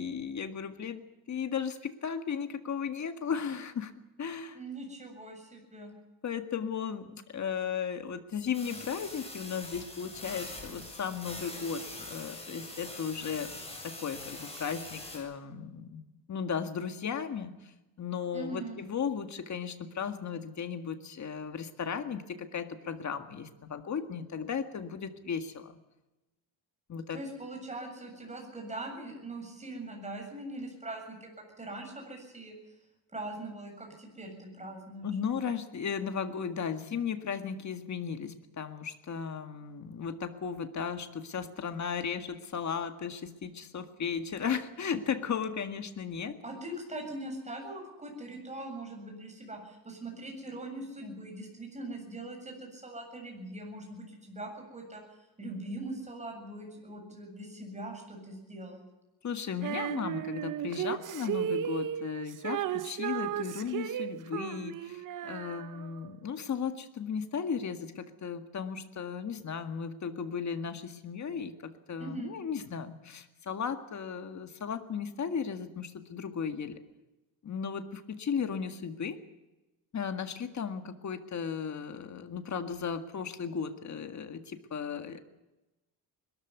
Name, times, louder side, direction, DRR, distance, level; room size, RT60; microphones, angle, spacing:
voice 1, 0.0-3.9 4.2-4.6 6.2-13.5 13.8-25.8 26.9-27.2 35.0-46.4 59.2-76.7 77.4-79.2 79.9-85.2, left 7 dB, 35° left, 7 dB, 1.9 m, -36 dB
voice 2, 4.5-5.9 18.3-18.8 27.1-32.6 33.1-35.1 46.4-55.0 55.4-58.8 72.0-72.3, right 2 dB, 15° right, 2 dB, 7.6 m, -41 dB
sound 1, 8.5-15.2, left 2 dB, 15° left, 7.2 m, -43 dB
Female singing, 59.6-66.1, right 10 dB, 45° right, 0.7 m, -35 dB
21.5 x 13.5 x 9.5 m, 1.0 s
cardioid pair, 125°, 46 cm